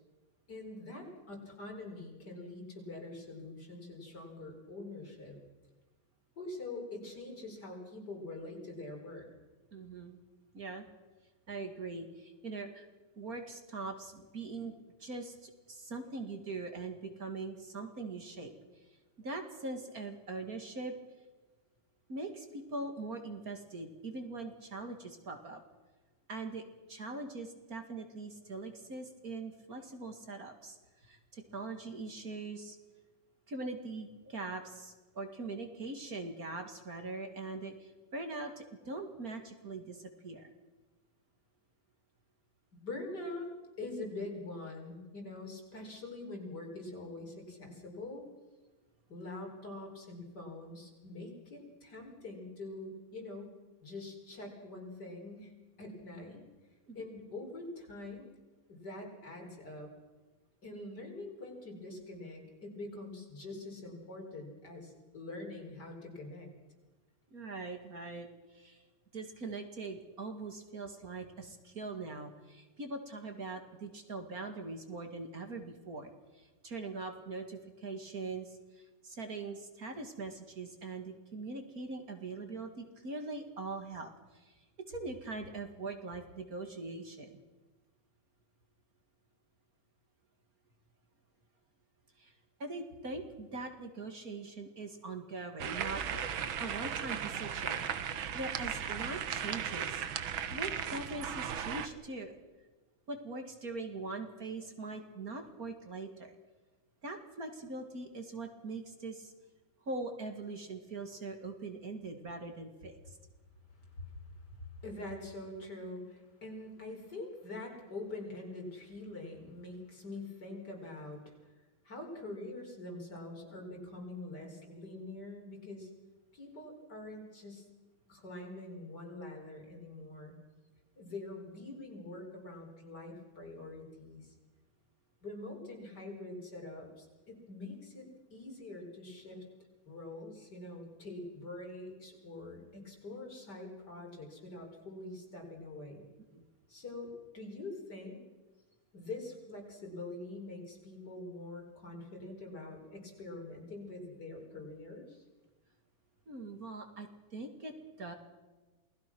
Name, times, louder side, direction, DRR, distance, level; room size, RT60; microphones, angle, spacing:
voice 1, 0.5-5.4 6.4-9.3 42.8-43.5 43.8-48.2 49.1-56.4 56.9-58.3 58.7-59.9 60.6-66.5 114.0-114.1 114.6-121.3 121.9-125.9 126.3-127.7 128.0-130.3 131.0-134.4 135.2-139.4 139.9-146.0 146.7-148.2 148.9-155.2, left 2 dB, 55° left, 1 dB, 5.5 m, -45 dB
voice 2, 9.7-10.2 10.5-10.9 11.5-12.9 13.2-14.7 15.0-18.6 19.2-20.9 22.1-25.6 26.3-30.8 31.0-32.8 33.5-40.5 56.9-57.0 67.3-68.8 69.1-84.6 84.9-87.4 92.2-92.3 92.6-100.0 100.5-102.3 103.1-106.3 107.0-109.3 109.9-113.0 146.3-146.4 156.3-158.1, right 3 dB, 45° right, 5 dB, 2.6 m, -42 dB
sound 1, 95.6-101.9, right 8 dB, 85° right, 2.1 m, -36 dB
28.5 x 20.0 x 6.2 m, 1.2 s
omnidirectional pair, 2.1 m